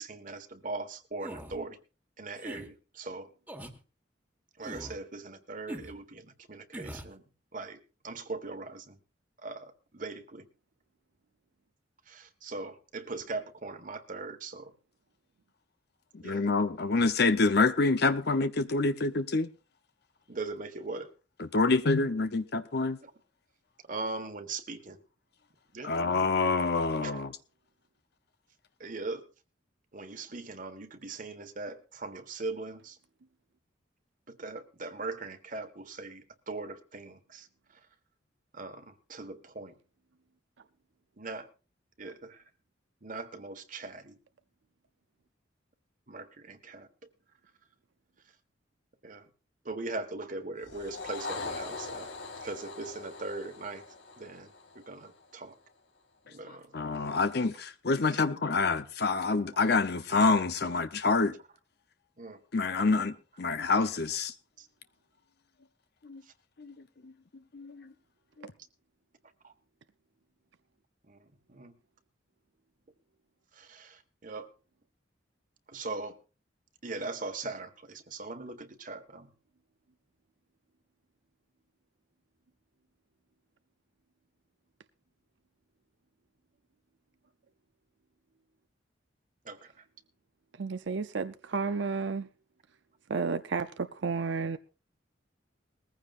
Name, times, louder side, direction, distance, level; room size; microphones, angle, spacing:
voice 1, 0.0-1.8 2.2-3.3 4.6-7.2 7.5-9.0 9.4-10.5 12.1-14.7 16.2-16.5 20.3-21.1 23.0-23.1 23.9-25.0 25.7-26.0 27.0-27.3 28.8-29.2 29.9-33.0 34.3-37.5 37.7-37.8 38.5-39.8 41.2-41.5 42.0-42.4 43.0-44.2 46.1-46.9 49.0-49.3 49.6-52.1 52.4-53.8 54.2-55.5 56.3-56.7 58.1-58.2 59.0-59.1 62.2-62.4 64.6-64.7 69.4-69.5 71.1-71.7 73.5-74.5 75.7-76.1 76.8-79.3 89.4-89.8, right 3 dB, 45° right, 1.5 m, -40 dB
sound 1, 1.2-1.6 2.4-2.7 3.5-3.8 4.6-5.0 5.7-5.9 6.7-7.1, equal, 10° right, 1.5 m, -42 dB
voice 2, 16.2-19.5 21.4-23.0 25.8-27.3 56.7-61.3 62.5-64.3 66.0-66.2 66.6-66.7 67.0-67.1 67.5-67.9 68.4-68.5, left 3 dB, 60° left, 0.7 m, -27 dB
sound 2, 50.6-55.2, left 3 dB, 75° left, 2.5 m, -41 dB
voice 3, 90.6-92.3 93.1-94.6, right 4 dB, 70° right, 0.6 m, -32 dB
20.5 x 15.0 x 2.5 m
head